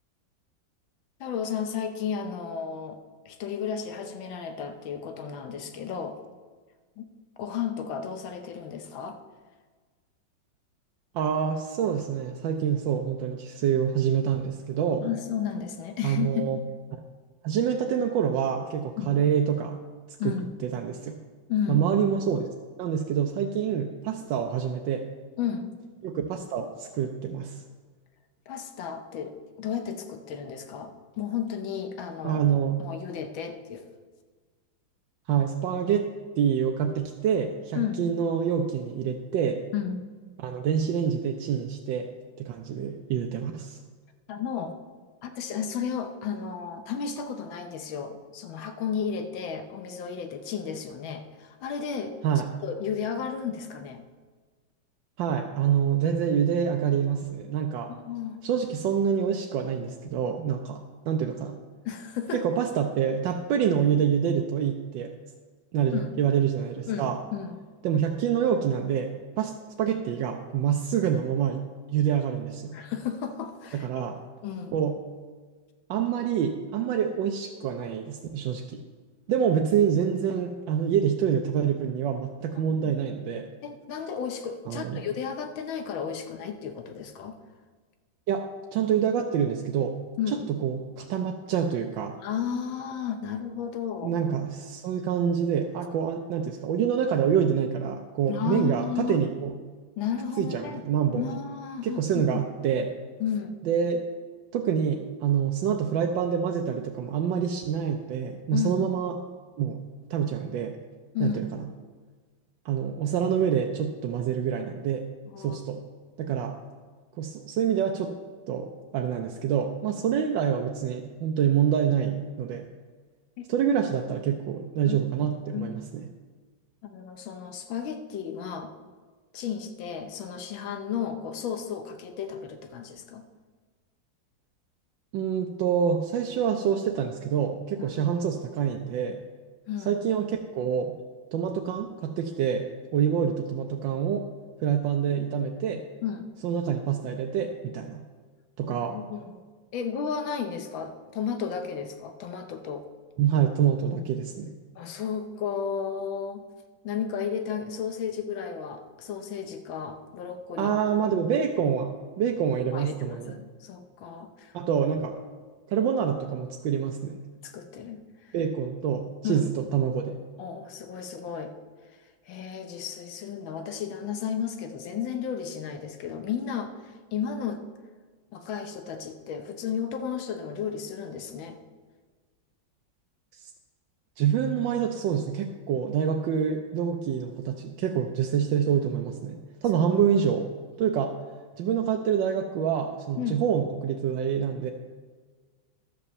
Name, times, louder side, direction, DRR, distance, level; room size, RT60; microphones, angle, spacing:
voice 1, 1.2-3.0 3.2-6.2 7.0-7.1 7.4-9.2 15.0-16.5 19.0-19.2 20.2-20.6 21.5-21.9 25.4-25.8 28.5-32.4 32.8-33.9 37.8-38.0 39.7-40.1 44.3-44.8 45.2-52.2 52.6-54.0 57.9-58.4 61.8-62.5 65.9-66.1 66.9-67.6 72.7-74.1 74.4-74.8 82.7-82.9 83.6-87.4 90.2-90.5 92.2-94.1 98.3-99.2 100.0-100.8 101.1-102.4 103.2-103.6 108.5-108.8 111.1-111.5 115.3-115.6 123.4-123.5 124.9-125.0 125.5-125.8 126.8-128.7 129.3-133.2 137.8-138.0 139.7-140.0 146.0-146.3 148.6-149.3 149.7-152.9 154.8-156.5 156.8-160.7 162.7-164.5 167.4-168.3 169.2-169.5 170.4-171.6 172.3-177.7 178.3-181.6 193.2-193.4, left 7 dB, 80° left, 7 dB, 1.5 m, -33 dB
voice 2, 11.1-15.0 16.0-16.6 17.4-19.8 20.2-20.4 20.6-21.2 21.7-22.5 22.8-25.0 26.0-27.6 32.2-32.8 35.3-36.1 36.4-39.6 40.4-42.1 42.4-43.8 52.2-52.5 55.2-57.9 58.4-61.5 62.3-65.1 65.7-67.2 67.8-71.6 71.9-72.8 73.7-74.2 74.7-75.0 75.9-78.8 79.3-83.5 84.7-85.0 88.3-90.0 90.5-92.2 94.0-99.5 100.4-101.2 101.8-102.9 103.6-104.0 104.5-109.2 109.6-109.8 110.1-110.8 111.2-111.7 112.6-115.0 115.4-115.8 116.2-116.6 117.2-118.1 118.5-118.7 118.9-122.7 123.5-126.1 135.1-139.2 139.9-141.0 141.3-142.7 142.9-144.2 144.6-145.8 146.4-148.0 148.6-149.0 153.2-154.5 160.6-163.3 164.5-165.1 165.7-167.2 168.3-170.2 183.3-183.5 184.2-190.5 190.8-191.1 191.6-194.7, right 8 dB, 75° right, 3 dB, 1.3 m, -26 dB
12.0 x 5.4 x 7.0 m, 1.5 s
omnidirectional pair, 2.1 m